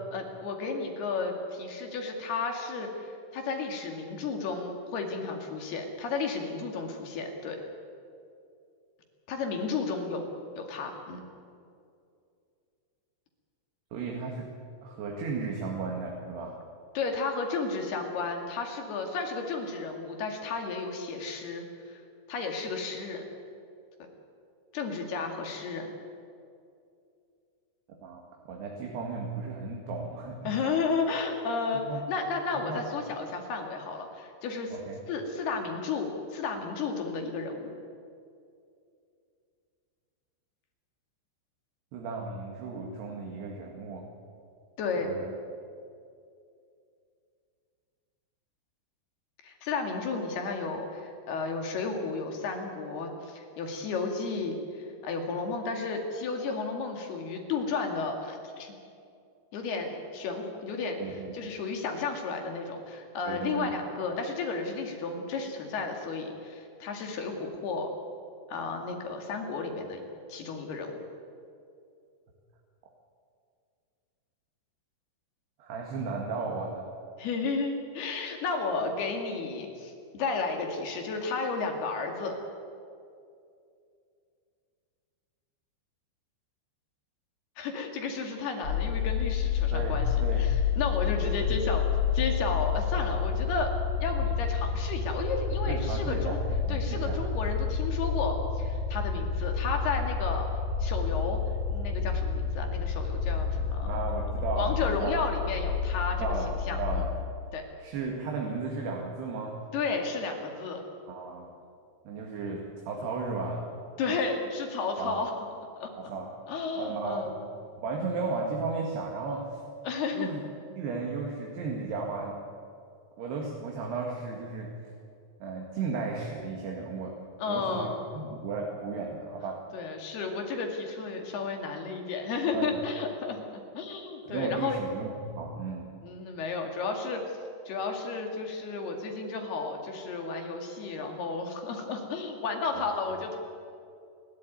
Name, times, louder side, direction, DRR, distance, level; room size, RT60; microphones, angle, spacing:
voice 1, 0.1-7.6 9.3-10.3 10.6-11.2 17.0-22.0 22.3-23.2 24.7-25.9 30.5-34.8 35.1-37.7 44.8-45.1 49.4-58.7 59.5-67.9 68.5-70.0 70.3-71.0 77.2-82.4 87.6-91.9 92.1-93.7 94.0-96.4 96.7-100.5 100.8-101.4 101.7-103.9 104.6-106.3 106.7-106.8 107.5-107.6 109.7-110.8 114.0-115.3 115.8-115.9 116.5-117.3 119.8-120.3 127.4-127.9 129.7-134.8 136.0-137.4 137.7-143.4, left 4 dB, 60° left, 3 dB, 4.0 m, -33 dB
voice 2, 13.9-14.5 14.8-16.6 28.0-30.5 31.8-32.0 32.5-32.9 34.7-35.0 41.9-44.1 45.0-45.3 61.0-61.5 63.3-63.7 75.6-76.9 89.7-90.5 91.2-91.4 95.7-97.2 103.8-105.1 106.2-107.1 107.8-109.6 111.1-111.5 112.1-113.7 115.0-115.3 116.0-116.3 116.8-117.3 117.8-119.6 120.1-120.4 120.7-122.4 123.2-124.7 125.4-127.2 127.5-129.7 132.5-132.8 134.2-136.0 142.7-142.9, right 4 dB, 65° right, 0 dB, 3.8 m, -35 dB
sound 1, 88.6-107.1, left 6 dB, 30° left, 4.4 m, -29 dB
30.0 x 12.5 x 9.3 m, 2.4 s
omnidirectional pair, 5.5 m